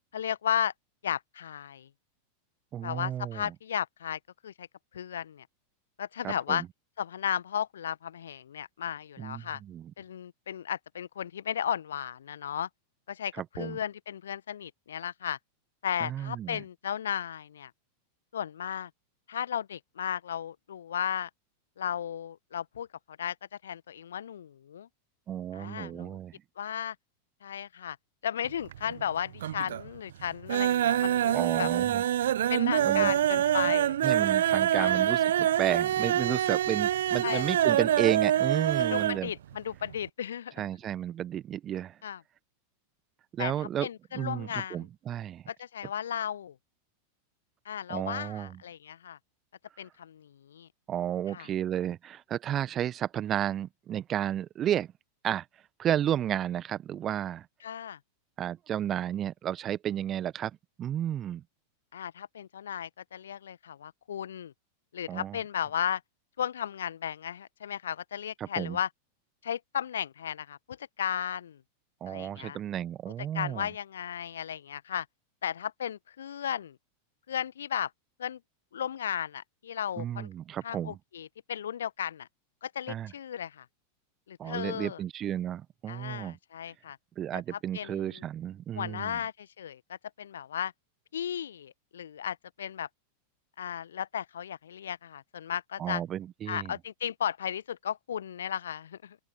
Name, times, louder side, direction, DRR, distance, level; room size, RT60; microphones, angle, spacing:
voice 1, 0.1-0.7 1.0-1.9 2.8-4.7 4.9-5.5 6.0-6.6 7.0-9.6 10.0-12.7 13.1-15.4 15.8-17.7 18.3-18.9 19.3-21.3 21.8-22.9 23.2-23.3 23.6-24.9 25.5-26.2 26.6-26.9 27.4-28.0 28.2-31.7 32.5-34.0 34.7-35.0 37.2-37.6 38.8-40.7 42.0-42.2 43.4-44.9 45.5-46.6 47.6-49.2 49.8-50.7 51.3-51.5 57.6-58.0 61.9-64.5 64.9-66.0 66.4-68.9 69.4-71.6 72.1-72.6 73.3-75.0 75.4-76.8 77.3-77.9 78.2-78.4 78.7-80.3 80.6-82.3 82.6-83.7 84.3-85.0 85.9-87.0 87.3-88.2 88.7-90.7 91.1-92.9 93.6-96.0 96.5-99.2, left 9 dB, 65° left, 1.3 m, -35 dB
voice 2, 2.7-3.5 6.2-6.7 9.2-9.9 13.4-13.8 16.0-16.6 25.3-26.3 31.3-32.0 32.8-33.1 34.0-39.3 40.6-42.0 43.3-43.9 44.1-45.4 47.9-48.6 50.9-54.9 55.2-55.4 55.8-57.5 58.4-60.5 60.8-61.4 65.1-65.4 68.4-68.8 72.0-73.7 80.0-81.0 82.9-83.1 84.4-86.4 87.2-89.2 95.8-96.7, right 10 dB, 30° right, 1.6 m, -32 dB
sound 1, 28.4-29.1 29.4-29.9 30.2-39.2 39.5-39.6 39.9-40.0, right 11 dB, 60° right, 0.4 m, -26 dB
open air
figure-of-eight pair, 90°, 0 cm